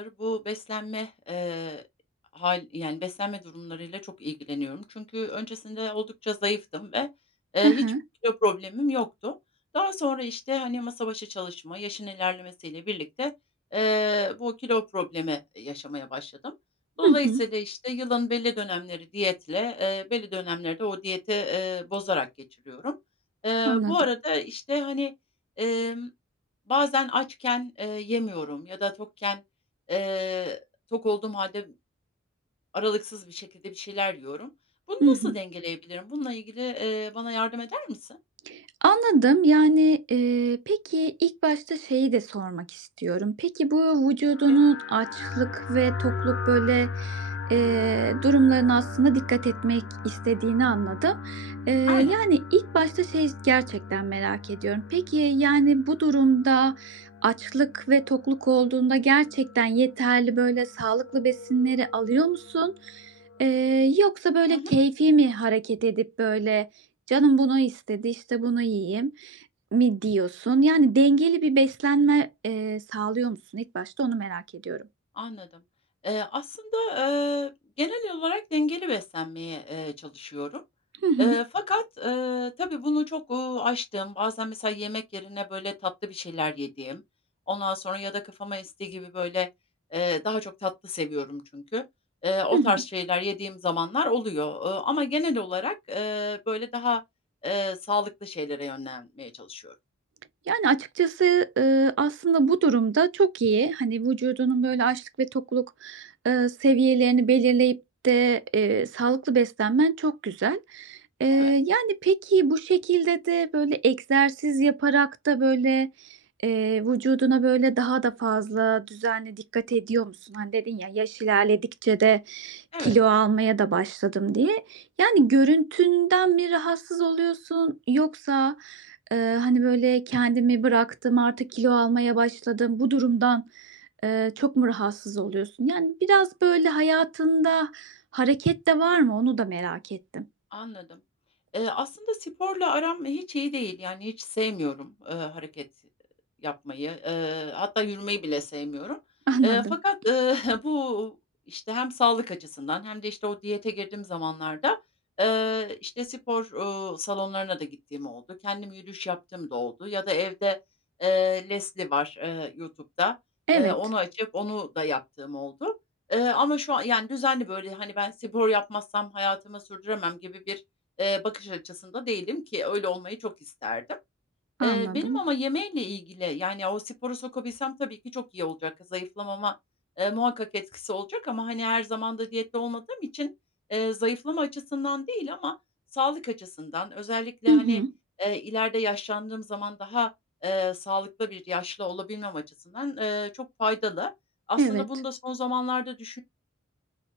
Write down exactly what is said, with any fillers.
Bu beslenme, eee, hâl yani, beslenme durumlarıyla çok ilgileniyorum. Çünkü öncesinde oldukça zayıftım ve, Hı eee, hı. hiçbir kilo problemim yoktu. Daha sonra, işte, hani, masa başı çalışma, yaşın ilerlemesiyle birlikte, eee, bu kilo problemi yaşamaya başladım. Hı hı. Dolayısıyla, işte, yılın belli dönemleri diyetle, eee, belli dönemleri de o diyeti, eee, bozarak geçiriyorum. Eee, bu Anladım. arada, işte, hani, emm, bazen açken, eee, yemiyorum ya da tokken, eee, tok olduğum hâlde aralıksız bir şekilde bir şeyler yiyorum. Bunu Hı nasıl hı. dengeleyebilirim? Bununla ilgili, eee, bana yardım eder misin? Anladım. Yani, eee, peki, ilk başta şeyi de sormak istiyorum. Peki, bu vücudunun açlık ve tokluk, böyle, eee, durumlarına aslında dikkat etmek istediğini anladım. Eee, Aynen. yani, ilk başta şey gerçekten merak ediyorum. Peki, yani, bu durumda açlık ve tokluk olduğunda gerçekten yeterli, böyle, sağlıklı besinleri alıyor musun? Eee, yoksa, Hı böyle, hı. keyfî mi hareket edip, böyle, "Canım bunu istedi, işte, bunu yiyeyim." mi diyorsun? Yani, dengeli bir beslenme, eee, sağlıyor musun? İlk başta onu merak ediyorum. Anladım. Eee, aslında, eee, genel olarak dengeli beslenmeye, eee, çalışıyorum. Hı hı. Eee, fakat, eee, tabii bunu çok, uuu, aştığım, bazen mesela yemek yerine, böyle, tatlı bir şeyler yediğim, ondan sonra ya da kafama estiği gibi, böyle, eee, daha çok tatlı seviyorum çünkü. Eee, Hı o tarz hı. şeyler yediğim zamanlar oluyor. Iıı, ama genel olarak, eee, böyle, daha, eee, sağlıklı şeylere yönlenmeye çalışıyorum. Yani, açıkçası, ııı, aslında bu durumda çok iyi. Hani, vücudunun, böyle, açlık ve tokluk, ııı, seviyelerini belirleyip de, eee, sağlıklı beslenmen çok güzel. Eee, Evet. yani, peki, bu şekilde de, böyle, egzersiz yaparak da, böyle, eee, vücuduna, böyle, daha da fazla düzenli dikkat ediyor musun? Hani, dedin ya, "Yaş ilerledikçe de Evet. kilo almaya da başladım." diye. Yani, görüntünden mi rahatsız oluyorsun yoksa, eee, hani, böyle, "Kendimi bıraktım, artık kilo almaya başladım." bu durumdan, eee, çok mu rahatsız oluyorsun? Yani, biraz, böyle, hayatında hareket de var mı? Onu da merak ettim. Anladım. Eee, aslında sporla aram hiç iyi değil. Yani, hiç sevmiyorum, eee, hareket yapmayı. Eee, hatta yürümeyi bile sevmiyorum. Eee, Anladım. fakat, eee, bu, işte, hem sağlık açısından hem de, işte, o diyete girdiğim zamanlarda, eee, işte, spor, uuu, salonlarına da gittiğim oldu. Kendim yürüyüş yaptığım da oldu ya da evde, eee, Leslie var, eee, YouTube'da. Eee, Evet. onu açıp onu da yaptığım oldu. Eee, ama şu an, yani, düzenli, böyle, hani, "Ben spor yapmazsam hayatımı sürdüremem." gibi bir, eee, bakış açısında değilim ki öyle olmayı çok isterdim. Eee, benim Anladım. ama yemeyle ilgili, yani, o sporu sokabilsem tabii ki çok iyi olacak. Zayıflamama, eee, muhakkak etkisi olacak ama, hani, her zaman da diyette olmadığım için, eee, zayıflama açısından değil ama sağlık açısından özellikle, Hı hı. hani, eee, ileride yaşlandığım zaman daha, eee, sağlıklı bir yaşlı olabilmem açısından, eee, çok faydalı. Aslında bunu Evet. da son zamanlarda düşün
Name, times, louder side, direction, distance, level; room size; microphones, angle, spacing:
voice 1, 0.0-1.8 2.3-7.1 7.5-7.8 8.2-9.3 9.7-13.3 13.7-16.5 17.0-22.3 22.7-23.0 23.4-25.1 25.6-26.1 26.7-29.4 29.9-30.6 30.9-31.7 32.7-34.5 34.9-38.0 44.5-44.6 51.9-52.2 64.5-64.7 75.2-75.5 76.0-77.5 77.8-80.6 81.2-87.0 87.5-89.5 89.9-91.8 92.2-97.0 97.4-99.7 111.3-111.5 122.7-122.9 140.5-141.0 141.5-145.5 146.4-149.0 149.4-151.2 151.5-154.8 155.2-160.6 161.0-162.7 163.0-163.1 163.5-165.7 166.1-170.6 171.0-173.3 173.6-174.0 174.6-179.5 180.0-183.3 183.7-185.5 185.9-187.8 188.2-190.1 190.4-193.3 193.6-194.1 194.5-196.2, left 3 dB, 30° left, 0.8 m, -29 dB
voice 2, 7.6-8.0 17.0-17.4 23.7-24.0 35.0-35.4 38.5-47.2 47.5-62.7 63.4-66.7 67.1-69.4 69.7-74.8 81.0-81.4 92.5-92.8 100.5-115.9 116.4-128.8 129.1-133.4 134.0-140.2 149.3-149.7 163.5-163.7 174.6-175.2 187.5-187.9 194.6-194.9, right 5 dB, 65° right, 0.4 m, -23 dB
sound 1, 44.3-64.0, left 4 dB, 65° left, 0.5 m, -37 dB
4.2 x 3.3 x 2.4 m
head